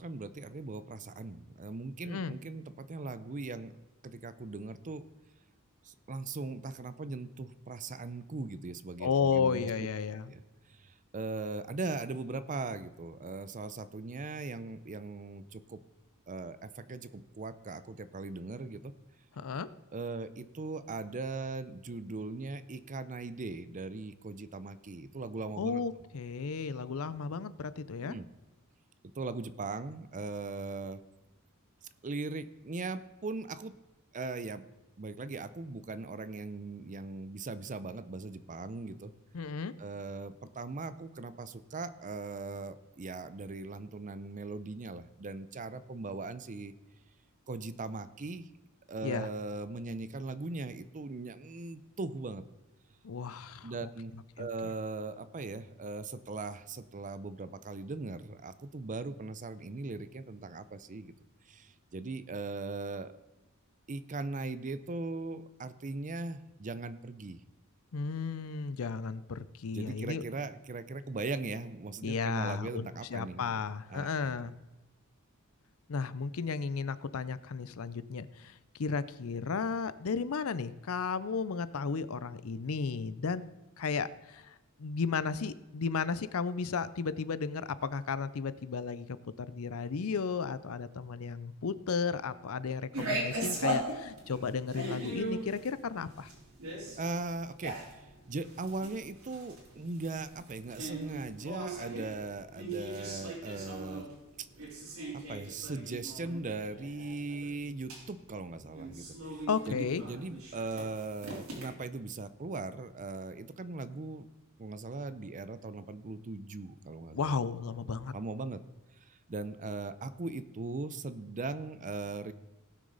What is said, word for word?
Kan berarti artinya bawa perasaan, eee, mungkin Mhm. mungkin tepatnya lagu yang ketika aku denger tuh langsung entah kenapa nyentuh perasaanku gitu ya sebagai sebagai Oh, iya manusia iya iya. ya. Eee, ada ada beberapa gitu, eee, salah satunya yang yang cukup, eee, efeknya cukup kuat ke aku tiap kali denger gitu, Heeh. eee, itu ada judulnya Ikanaide dari Koji Tamaki, itu lagu lama banget tuh. Oke, lagu lama banget berarti itu ya? Mhm, itu lagu Jepang, eee, liriknya pun aku, eee, ya balik lagi aku bukan orang yang yang bisa-bisa banget bahasa Jepang gitu, Mhm. eee, pertama aku kenapa suka, eee, ya dari lantunan melodinya lah dan cara pembawaan si Koji Tamaki, Iya. eee, menyanyikan lagunya itu nyentuh banget. Wah, Dan, oke oke oke. eee, apa ya, eee, setelah setelah beberapa kali denger, aku tuh baru penasaran ini liriknya tentang apa sih gitu. Jadi, eee, Ikanaide tuh artinya jangan pergi. Mmm, jangan pergi ya Jadi ini kira-kira kira-kira kebayang ya maksudnya Iya, tema lagunya tentang untuk apa nih siapa? gitu, heeh. Heeh. Nah, mungkin yang ingin aku tanyakan nih selanjutnya, kira-kira dari mana nih kamu mengetahui orang ini? Dan kayak gimana sih di mana sih kamu bisa tiba-tiba denger? Apakah karena tiba-tiba lagi keputar di radio atau ada teman yang puter atau ada yang Right, rekomendasiin this kayak, one. "Coba dengerin lagu ini." You Kira-kira karena apa? this, Eee, oke, that. ja awalnya itu nggak apa ya, nggak And sengaja ada philosophy, and ada, you just like this eee, album, it's the same apa ya, case, but you suggestion want dari YouTube kalau nggak salah and gitu. slowly Jadi Oke. jadi, on the street. eee, kenapa itu bisa keluar, eee, itu kan lagu kalau nggak salah di era tahun delapan puluh tujuh kalau nggak salah, Wow, lama banget. lama banget dan, eee, aku itu sedang, eee, re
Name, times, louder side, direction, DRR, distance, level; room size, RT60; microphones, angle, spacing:
voice 1, 0.0-3.7 4.0-5.0 5.8-9.9 10.3-10.4 10.7-15.8 16.3-18.9 19.9-25.8 28.0-28.3 29.2-31.0 32.0-33.7 34.1-34.7 35.0-39.1 39.8-46.7 47.5-48.4 48.9-52.4 53.6-54.1 54.4-61.1 61.5-63.1 63.9-67.4 69.7-73.6 73.9-74.4 97.0-98.0 98.3-104.1 104.4-104.5 105.1-114.3 114.6-117.4 118.1-118.6 119.0-122.3, right 3 dB, 35° right, 13 dB, 0.6 m, -39 dB
voice 2, 2.0-2.4 9.0-10.3 19.4-19.7 25.6-28.2 39.3-39.7 49.0-49.3 53.0-53.9 54.4-54.7 67.9-70.2 72.0-74.5 75.9-83.4 83.8-96.3 109.5-110.0 117.1-118.1, left 5 dB, 70° left, 16 dB, 0.5 m, -34 dB
sound 1, 92.9-111.7, right 1 dB, 75° right, 3.5 m, -40 dB
18.0 x 6.4 x 4.0 m, 1.1 s
head